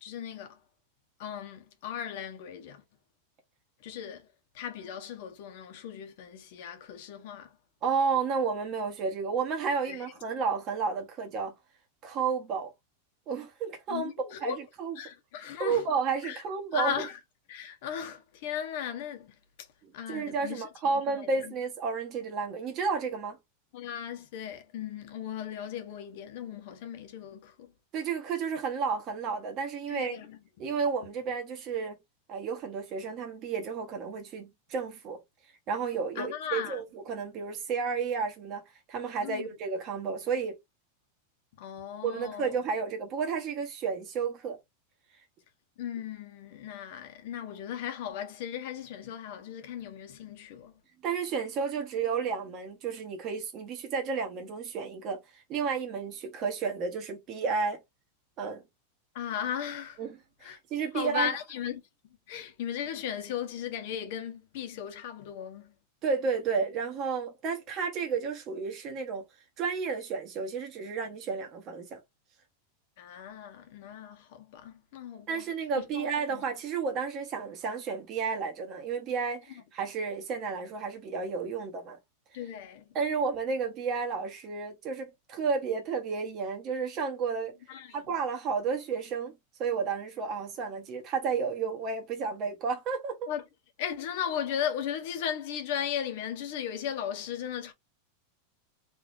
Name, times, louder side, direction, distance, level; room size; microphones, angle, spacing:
voice 1, 0.0-0.6 1.2-2.8 3.8-4.3 4.5-7.6 9.8-10.0 13.9-14.6 14.9-15.9 16.2-16.4 16.7-17.2 17.5-19.7 19.9-21.5 23.7-27.7 29.9-30.4 36.1-36.8 39.2-39.5 41.6-42.6 45.8-50.7 59.1-60.0 60.4-60.6 60.9-61.8 62.3-65.7 73.0-75.4 75.8-76.4 79.5-79.6 82.3-82.9 87.7-88.0 93.3-93.4 93.8-97.7, left 9 dB, 45° left, 1.3 m, -37 dB
voice 2, 7.8-11.5 12.0-12.7 13.3-14.1 14.4-15.0 15.6-17.1 20.1-23.4 27.9-30.2 30.6-32.0 32.3-35.2 35.7-38.6 38.9-40.6 42.0-44.6 51.0-57.8 58.4-58.6 60.0-61.3 66.0-69.2 69.6-72.0 75.3-82.0 82.9-87.5 87.9-93.3, right 5 dB, 25° right, 1.4 m, -32 dB
4.2 x 3.6 x 2.7 m
supercardioid pair, 180°, 0 cm